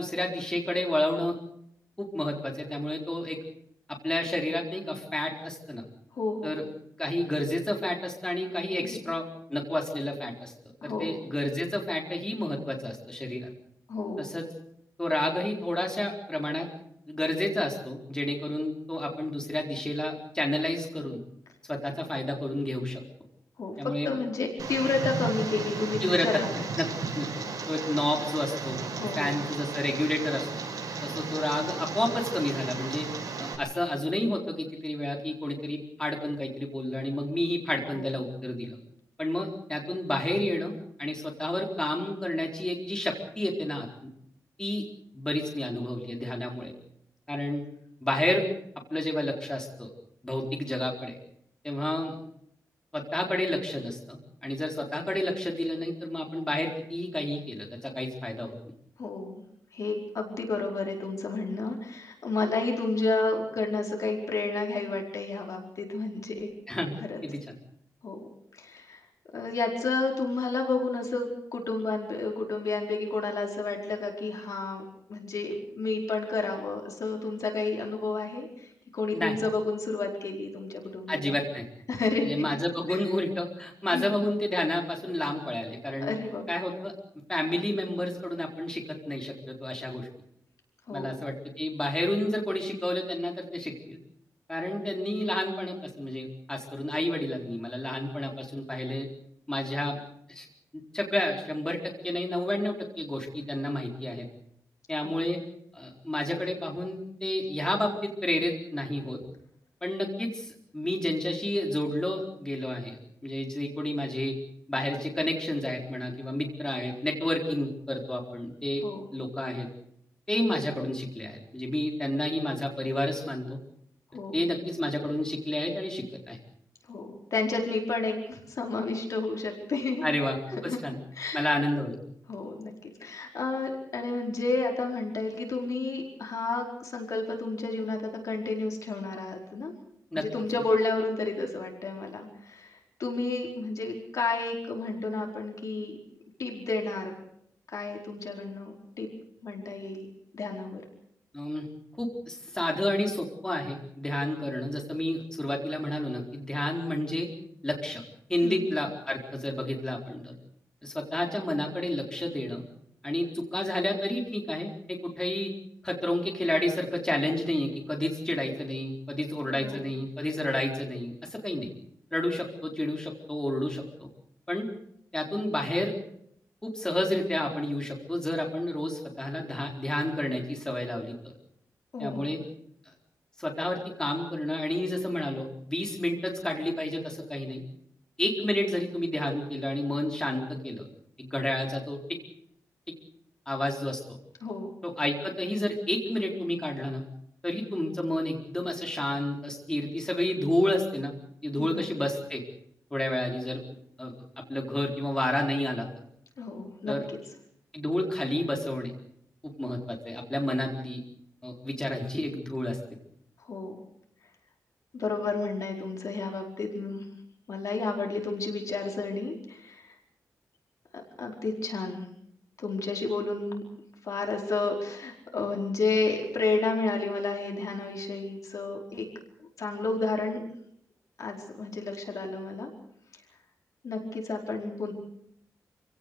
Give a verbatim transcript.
दुसऱ्या दिशेकडे वळवणं खूप महत्त्वाचं आहे. त्यामुळे तो एक आपल्या शरीरात नाही का फॅट असतं ना, हो, हो. तर काही गरजेचं फॅट असतं आणि काही एक्स्ट्रा नको असलेलं फॅट असतं. तर हो. ते गरजेचं फॅटही महत्त्वाचं असतं शरीरात. हो. तसंच तो रागही थोड्याशा प्रमाणात गरजेचा असतो, जेणेकरून तो आपण दुसऱ्या दिशेला चॅनलाइज करून स्वतःचा फायदा करून घेऊ शकतो. हो, त्यामुळे फक्त म्हणजे तीव्रता कमी केली तुम्ही तुमच्या तीव्रता रागाची. नक्कीच, नक्कीच. तो एक नॉब जो असतो, हो, हो. फॅनचं जसं रेग्युलेटर असतं, तसं तो राग आपोआपच कमी झाला. म्हणजे अ, असं अजूनही होतं कितीतरी वेळा, की कोणीतरी फाडकन काहीतरी बोललं आणि मग मीही फाडकन त्याला उत्तर दिलं. पण मग त्यातून बाहेर येणं आणि स्वतःवर काम करण्याची एक जी शक्ती येते ना आतून, ती बरीच मी अनुभवली आहे ध्यानामुळे. कारण बाहेर आपलं जेव्हा लक्ष असतं भौतिक जगाकडे, तेव्हा स्वतःकडे लक्ष नसतं आणि जर स्वतःकडे लक्ष दिलं नाही, तर मग आपण बाहेर कितीही काहीही केलं, त्याचा काहीच फायदा होत नाही. हो, हे अगदी बरोबर आहे तुमचं म्हणणं. मलाही तुमच्याकडनं असं काही प्रेरणा घ्यावी वाटते ह्या बाबतीत म्हणजे खरंच. किती छान. हो. अ, याचं तुम्हाला बघून असं कुटुंबां कुटुंबियांपैकी कोणाला असं वाटलं का, की हां, म्हणजे मी पण करावं, असं तुमचा काही अनुभव आहे? की कोणी नाही. तुमचं बघून सुरुवात केली तुमच्या कुटुंबात? अजिबात नाही. अरे! म्हणजे माझं बघून उलटं माझं बघून ते ध्यानापासून लांब पळाले. कारण अरे काय बापरे! होतं, फॅमिली मेंबर्सकडून आपण शिकत नाही शक्यतो अशा गोष्टी. हो. मला असं वाटतं, की बाहेरून जर कोणी शिकवलं त्यांना तर ते शिकतील. कारण त्यांनी लहानपणापासून म्हणजे खास करून आई-वडिलांनी मला लहानपणापासून पाहिले. माझ्या स सगळ्या शंभर टक्के नाही नव्व्याण्णव टक्के गोष्टी त्यांना माहिती आहेत. हो. त्यामुळे अ, माझ्याकडे पाहून ते ह्या बाबतीत प्रेरित नाही होत. पण नक्कीच मी ज्यांच्याशी जोडलो गेलो आहे, म्हणजे जे कोणी माझे बाहेरचे कनेक्शन्स आहेत म्हणा किंवा मित्र आहेत, नेटवर्किंग करतो आपण, ते हो. लोकं आहेत. ते माझ्याकडून शिकले आहेत. म्हणजे मी त्यांनाही माझा परिवारच मानतो. तर हो. ते नक्कीच माझ्याकडून शिकले आहेत आणि शिकत आहेत. हो. त्यांच्यात मी पण एक समाविष्ट होऊ शकते. अरे वाह! खूपच छान. मला आनंद होतो. हो, नक्कीच. अ, आणि म्हणजे आता म्हणता येईल, की तुम्ही हा संकल्प तुमच्या जीवनात आता कंटिन्यूअस ठेवणार आहात ना? म्हणजे नक्कीच. तुमच्या बोलण्यावरून तरी तसं वाटतंय मला. तुम्ही म्हणजे काय एक म्हणतो ना आपण, की टिप देणार? काय तुमच्याकडनं टिप म्हणता येईल ध्यानावर? अं, खूप साधं आणि सोपं आहे ध्यान करणं. जसं मी सुरुवातीला म्हणालो ना, की ध्यान म्हणजे लक्ष. हं. हिंदीतला अर्थ जर बघितला आपण तर. तर स्वतःच्या मनाकडे लक्ष देणं आणि चुका झाल्या तरी ठीक आहे. हे कुठेही खतरों के खिलाडीसारखं चॅलेंज नाहीये, की कधीच चिडायचं नाही, कधीच ओरडायचं हो. नाही, कधीच रडायचं नाही, असं काही नाही. रडू शकतो, चिडू शकतो, ओरडू शकतो. पण त्यातून बाहेर खूप सहजरित्या आपण येऊ शकतो, जर आपण रोज स्वतःला धा ध्यान करण्याची सवय लावली तर. हो. त्यामुळे अ, स्वतःवरती काम करणं आणि जसं म्हणालो वीस मिनिटंच काढली पाहिजेत असं काही नाही. एक मिनिट जरी तुम्ही ध्यान केलं आणि मन शांत केलं, एक घड्याळाचा तो टिक, टिक आवाज जो असतो, हो. तो ऐकतही जर एक मिनिट तुम्ही काढला ना, तरी तुमचं मन एकदम असं शांत, स्थिर, ती सगळी धूळ असते ना, ती धूळ हं. कशी बसते थोड्या वेळाने जर अ, आपलं घर किंवा वारा नाही आला तर. हो, तर नक्कीच. ती धूळ खाली बसवणे खूप महत्वाचं आहे. आपल्या मनातली अ, विचारांची एक धूळ असते. हो. बरोबर म्हणणं आहे तुमचं ह्या बाबतीत. म मलाही आवडली तुमची विचारसरणी. अ, अगदीच छान. तुमच्याशी बोलून फार असं अ, म्हणजे प्रेरणा मिळाली मला हे ध्यानाविषयीचं एक चांगलं उदाहरण आज म्हणजे लक्षात आलं मला. नक्कीच आपण पुन्हा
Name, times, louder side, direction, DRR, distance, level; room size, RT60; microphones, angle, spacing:
voice 1, 0.0-1.4 2.0-3.4 4.0-5.8 6.4-6.6 7.0-10.5 10.8-13.5 14.2-14.5 15.0-16.7 17.1-21.2 21.7-23.0 23.8-24.2 26.0-26.9 27.2-27.3 27.7-28.8 29.2-30.5 31.0-33.1 33.4-38.8 39.2-40.7 41.0-43.9 44.6-44.8 45.1-46.7 47.3-47.6 48.0-48.5 48.9-49.9 50.2-51.2 51.6-52.2 52.9-58.5 66.7-67.0 67.2-67.6 79.1-79.3 81.1-81.7 82.2-86.2 86.5-86.9 87.3-90.1 90.9-94.0 94.5-99.1 99.5-100.0 100.3-100.5 100.9-104.3 104.9-105.4 105.7-109.2 109.8-113.0 113.2-114.3 114.7-118.8 119.1-119.7 120.3-123.6 124.3-126.4 130.0-131.0 131.3-132.0 140.1-140.2 151.3-151.7 152.0-157.3 157.6-158.0 158.3-160.3 160.8-162.6 163.0-165.5 165.8-171.7 172.1-174.1 174.5-174.7 175.1-175.9 176.6-181.3 182.0-182.4 183.4-187.6 188.2-190.9 191.2-192.0 193.5-194.0 194.8-197.0 197.4-201.1 201.4-202.4 202.9-203.6 204.0-204.1 204.5-205.9 206.9-207.1 207.7-208.9 209.6-211.0 211.4-212.8, left 1 dB, 10° left, 0 dB, 4.2 m, -30 dB
voice 2, 6.1-6.6 8.8-9.0 10.8-11.2 13.9-14.2 23.6-26.7 27.4-27.5 29.0-29.4 37.9-38.1 59.0-59.4 59.7-66.5 67.1-67.2 68.0-68.2 68.5-69.0 69.3-74.8 75.1-81.4 81.9-82.3 82.9-83.0 83.9-84.1 86.0-86.4 90.9-91.2 105.0-105.2 118.8-119.1 124.1-124.4 126.9-130.0 130.7-130.8 131.2-131.4 132.3-139.7 140.1-146.0 146.4-147.1 147.7-149.1 149.4-150.1 150.3-150.8 158.4-158.7 169.6-169.8 181.9-182.3 194.4-194.7 201.6-201.9 206.4-206.9 213.5-213.8 214.9-217.0 217.5-219.9 221.2-222.1 222.6-223.6 224.0-229.1 229.4-230.4 231.2-232.7 233.8-234.9, left 3 dB, 60° left, 1 dB, 4.7 m, -31 dB
Tick, 24.6-33.5, right 4 dB, 75° right, 6.6 m, -35 dB
28.0 x 17.5 x 6.7 m, 0.70 s
wide cardioid pair, 165°, 6 cm